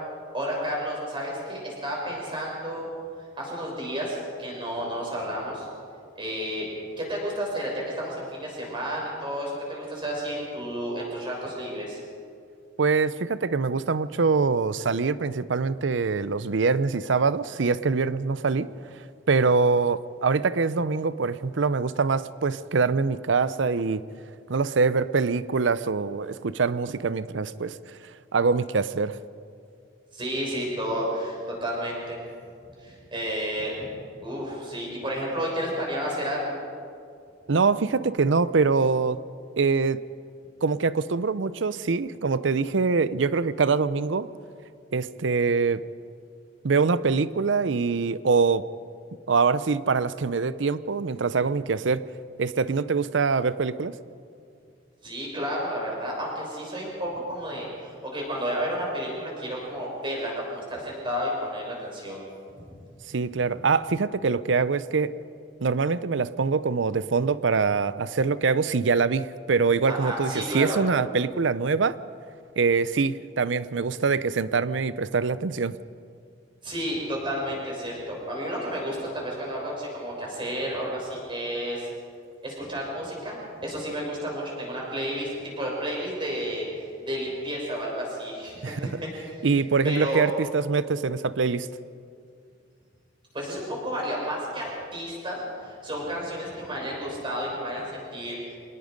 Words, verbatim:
Hola Carlos, sabes que estaba pensando hace unos días que no, no nos hablamos. Eh, ¿qué te gusta hacer? Ya que estamos en fin de semana y todo eso, ¿qué te gusta hacer así en, tu, en tus ratos libres? Pues fíjate que me gusta mucho salir principalmente los viernes y sábados, si es que el viernes no salí, pero ahorita que es domingo, por ejemplo, me gusta más pues quedarme en mi casa y no lo sé, ver películas o escuchar música mientras pues hago mi quehacer. Sí, sí, todo, totalmente. Eh, uf, sí. Y por ejemplo, ¿hoy tienes planeado hacer algo? No, fíjate que no, pero eh, como que acostumbro mucho, sí, como te dije, yo creo que cada domingo, este, veo una película y, o, o ahora sí, para las que me dé tiempo, mientras hago mi quehacer, este, ¿a ti no te gusta ver películas? Sí, claro, la verdad, aunque sí soy un poco como de, ok, cuando voy a ver una película quiero como verla, ¿no? Como estar sentado y poner la atención. Sí, claro. Ah, fíjate que lo que hago es que normalmente me las pongo como de fondo para hacer lo que hago si ya la vi, pero igual como tú Ajá, dices, sí, si es una claro. película nueva, eh, sí, también me gusta de que sentarme y prestarle atención. Sí, totalmente cierto. A mí lo que me gusta, tal vez cuando hago así como que hacer o algo así, es escuchar música. Eso sí me gusta mucho. Tengo una playlist, tipo de playlist de, de limpieza o algo así. Y por ejemplo, ¿qué artistas Pero, metes en esa playlist? pues es un poco variado. Más que artistas, son canciones que me hayan gustado y que me hayan sentir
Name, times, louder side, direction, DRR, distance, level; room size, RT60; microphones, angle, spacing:
voice 1, 0.3-2.9 3.4-5.7 6.1-6.7 7.0-12.0 30.1-32.2 32.8-33.9 34.2-36.6 55.0-62.2 69.9-70.8 76.6-81.9 82.4-86.6 87.1-89.4 89.8-90.2 93.3-98.4, equal, 25° right, -3 dB, 6.5 m, -31 dB
voice 2, 12.8-18.7 19.3-24.0 24.5-27.8 28.3-29.2 37.5-39.2 39.6-40.0 40.6-44.3 44.9-45.8 46.6-48.6 49.3-52.0 52.4-54.0 63.1-65.1 65.6-72.0 72.6-75.7 88.6-89.0 89.4-91.7, right 4 dB, 75° right, 16 dB, 0.6 m, -24 dB
26.0 x 19.5 x 5.2 m, 2.4 s
head